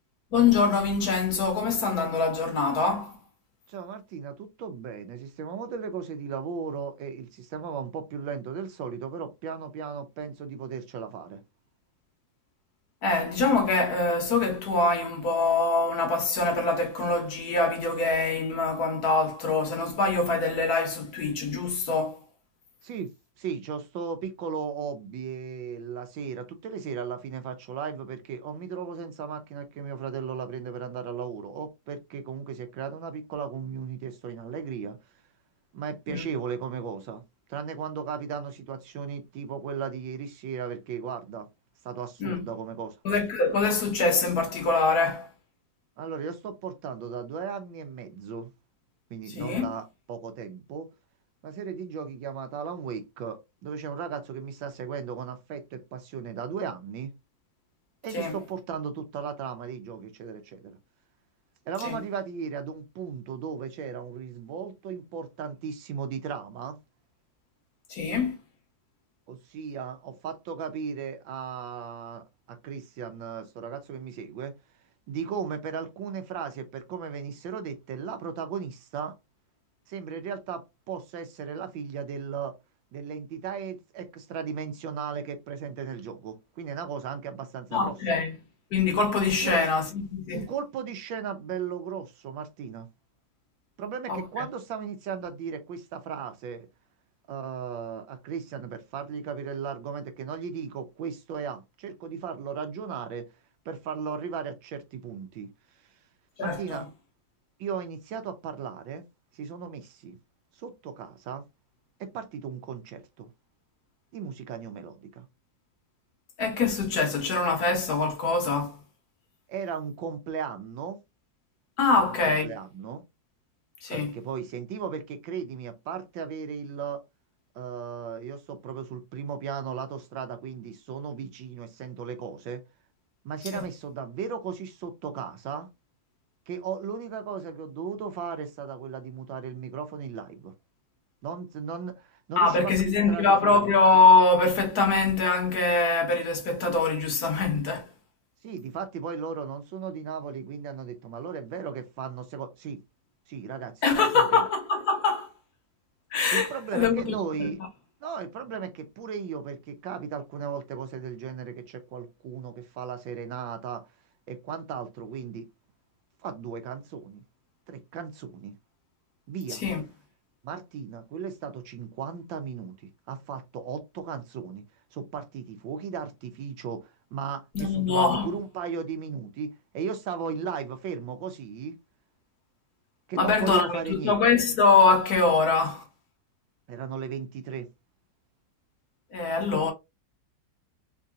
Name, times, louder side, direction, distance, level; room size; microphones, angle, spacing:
voice 1, 0.3-3.1 13.0-22.2 36.1-36.2 42.2-42.4 43.0-45.3 49.4-49.7 58.1-58.3 61.8-62.0 67.9-68.4 87.7-88.3 88.7-90.4 94.1-94.2 106.4-106.8 116.4-118.8 121.8-122.5 123.8-124.1 133.5-133.6 142.4-147.9 153.8-155.3 156.1-157.1 157.4-157.5 169.5-169.8 177.5-178.3 183.2-185.8 189.1-189.7, left 4 dB, 60° left, 1.4 m, -24 dB
voice 2, 3.7-11.4 22.8-35.0 35.7-37.2 37.5-41.5 41.8-43.0 46.0-48.5 49.1-50.9 51.4-57.1 58.0-60.8 61.7-66.8 69.3-74.5 75.1-79.1 79.9-82.5 82.9-88.2 89.4-89.6 90.3-92.9 93.8-96.7 97.3-103.3 103.7-105.5 106.4-106.9 107.6-109.0 109.3-110.2 110.6-111.4 112.0-113.3 114.1-115.3 119.5-121.0 121.9-123.0 123.9-127.0 127.5-132.6 133.2-135.7 136.5-140.5 141.2-143.7 148.4-152.8 153.3-154.4 156.3-157.6 158.0-163.9 164.3-165.5 166.2-167.2 167.7-168.5 169.3-169.6 170.4-174.6 174.9-179.5 179.7-181.8 183.1-184.4 186.7-187.7, right 7 dB, 85° right, 1.5 m, -36 dB
3.8 x 2.6 x 2.4 m
omnidirectional pair, 2.0 m